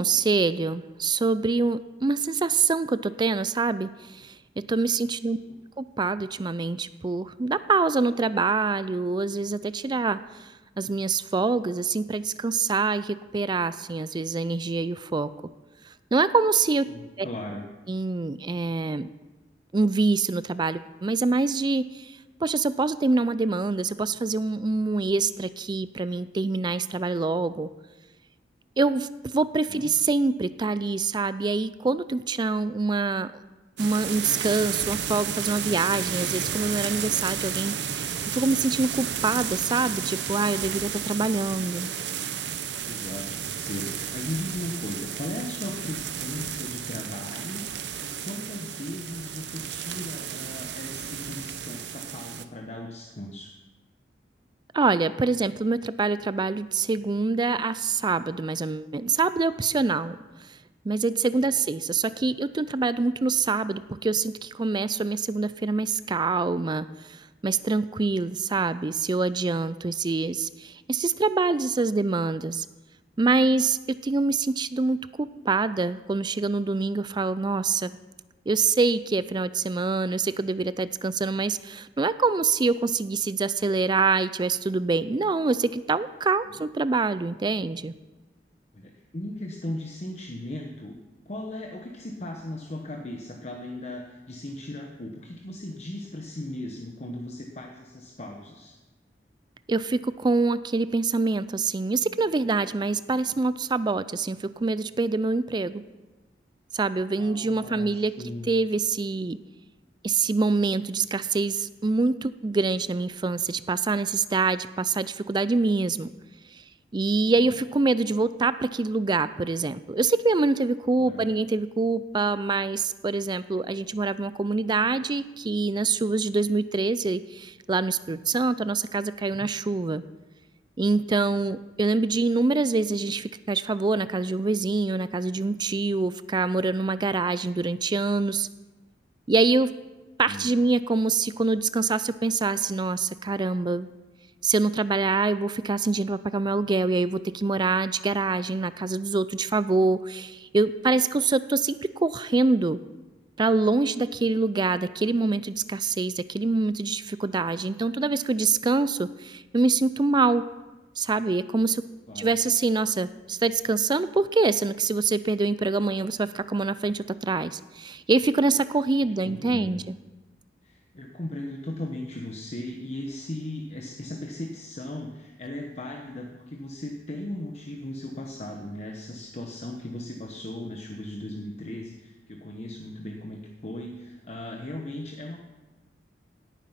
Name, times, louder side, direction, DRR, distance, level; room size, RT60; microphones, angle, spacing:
voice 1, 0.0-5.4 5.8-15.3 16.1-16.9 17.2-17.3 17.9-19.1 19.7-27.7 28.8-33.3 33.8-41.9 54.7-60.2 60.9-72.7 73.2-77.9 78.5-87.9 99.7-105.8 106.7-108.1 108.5-109.4 110.0-116.1 116.5-116.6 116.9-130.0 130.8-138.5 139.3-139.7 140.2-143.9 144.4-152.8 153.4-160.5 161.0-161.8 162.2-169.8, right 3 dB, 25° right, 16 dB, 0.4 m, -25 dB
voice 2, 16.9-17.7 29.7-29.9 42.8-53.5 61.4-61.5 86.5-86.6 88.7-91.0 91.3-98.7 107.2-108.5 117.5-117.6 121.0-121.3 140.3-140.5 162.1-162.3 169.2-169.8 170.6-185.4, left 1 dB, 40° left, 3 dB, 1.1 m, -37 dB
sound 1, 33.8-52.4, right 8 dB, 85° right, 0.8 m, -32 dB
17.5 x 9.1 x 5.7 m, 1.2 s
head